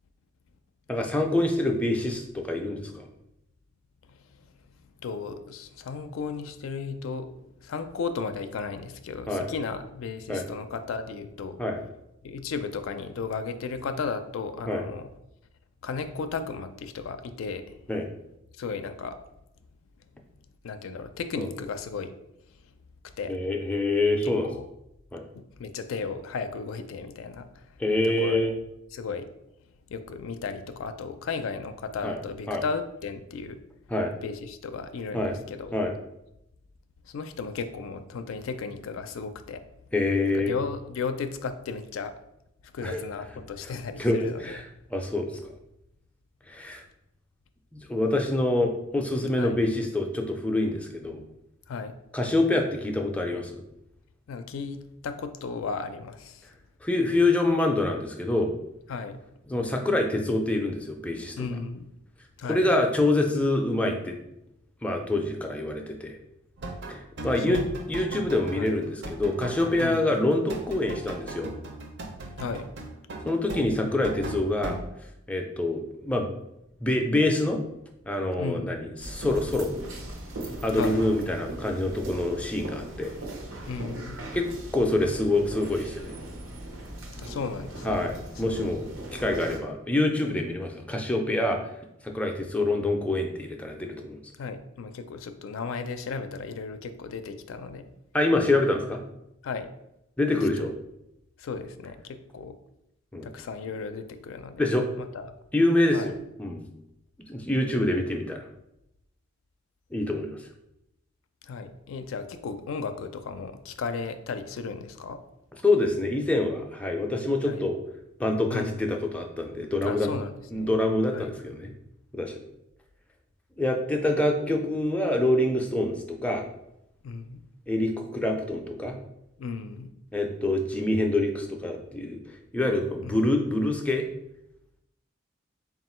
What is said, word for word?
なんか参考にしてるベーシストとかいるんですか？と参考にしてる人、参考とまではいかないんですけど、はい、好きなベーシストの方でいうと、はい、YouTube とかに動画上げてる方だとあの、はい、金子拓馬っていう人がいて、はい、すごいなんかなんていうんだろう、テクニックがすごいくて、えー、そうなんですか、はい、めっちゃ手を早く動いてみたいなところ、えー、すごいよく見たりとか、あと海外の方だとビクター・ウッテンっていうベーシストがいるんですけど、はいはいはい、その人も結構もう本当にテクニックがすごくて、えー、両, 両手使ってめっちゃ複雑なことしてたりするのであ、そうですか。私のおすすめのベーシスト、はい、ちょっと古いんですけど、はい、カシオペアって聞いたことあります？なんか聞いたことはあります。フュ、フュージョンバンドなんですけど、はい、その桜井哲夫っているんですよ、ベーシストが、うん、これが超絶うまいって、まあ、当時から言われてて、まあ、YouTube でも見れるんですけど、カシオペアがロンドン公演したんですよ、はい、その時に桜井哲夫が、えっとまあ、ベ, ベースの、あの、うん、何ソロソロアドリブみたいな感じのところのシーンがあって、うん、結構それすごい、すごいですよね。そうなんですね、はい、もしも機会があれば YouTube で見れますよ。カシオペア桜井哲夫ロンドン公演って入れたら出ると思うんです。はい、まあ、結構ちょっと名前で調べたらいろいろ結構出てきたので。あ、今調べたんですか？はい。出てくるでしょ？そうですね、結構たくさんいろいろ出てくるので。でしょ？また有名ですよ、はい、うん。YouTube で見てみたらいいと思いますよ。はい。えー、じゃあ結構音楽とかも聴かれたりするんですか？そうですね、以前は、はい、私もちょっとバンドかじってたことあったんで、ドラムだ、ドラムだったんですけどね、はい、私やってた楽曲はローリングストーンズとか、うん、エリック・クラプトンとか、うん、えっとジミー・ヘンドリックスとかっていういわゆるブル、ブルース系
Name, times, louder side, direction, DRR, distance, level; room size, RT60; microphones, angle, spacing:
voice 1, 0.9-3.1 9.3-9.5 10.3-10.4 11.6-11.8 14.7-14.8 17.9-18.1 21.4-21.5 23.3-24.5 25.1-25.2 27.8-28.5 32.0-32.2 32.5-32.6 33.9-34.2 35.1-35.4 35.7-35.9 39.9-40.5 42.8-43.0 44.0-44.6 44.9-45.3 46.5-46.8 47.7-51.2 52.1-53.6 56.8-58.5 59.5-61.5 62.5-64.2 64.8-66.2 66.9-67.6 67.9-71.5 73.2-74.8 75.3-76.3 76.8-77.6 78.1-79.7 80.6-83.1 84.3-84.5 84.7-86.1 87.8-91.6 92.0-94.2 98.1-99.0 100.2-100.7 103.1-103.3 104.6-104.9 105.5-106.1 106.4-106.7 107.3-108.5 109.9-110.4 115.6-117.8 118.2-120.1 120.5-121.7 122.1-122.4 123.6-126.4 127.7-129.0 130.1-132.2 132.5-134.1, left 2 dB, 5° left, 2 dB, 0.4 m, -26 dB
voice 2, 5.0-7.3 7.6-11.6 12.2-15.1 15.8-17.8 18.6-19.2 20.6-22.2 23.2-23.3 24.2-24.7 25.3-27.8 28.0-28.4 28.9-29.3 29.9-33.6 34.2-35.8 37.1-39.6 40.3-42.1 42.6-44.6 49.4-49.6 51.7-51.9 54.3-56.5 58.9-59.2 61.4-61.9 62.4-62.6 67.4-67.6 68.1-68.8 69.8-70.1 72.4-72.7 78.4-78.8 80.8-81.0 83.7-84.2 87.2-88.1 88.6-88.7 94.4-97.9 99.4-99.7 100.6-100.7 101.4-102.5 103.2-104.6 105.0-105.3 105.9-106.1 111.4-115.2 117.4-117.7 118.5-118.7 119.8-120.8 121.1-121.3 127.0-127.4 129.4-129.9 133.0-133.3, left 5 dB, 90° left, 9 dB, 0.4 m, -35 dB
sound 1, 66.6-74.9, right 2 dB, 60° right, 0.5 m, -38 dB
sound 2, 79.0-89.6, right 1 dB, 90° right, 0.8 m, -39 dB
3.6 x 2.3 x 4.3 m, 0.84 s
head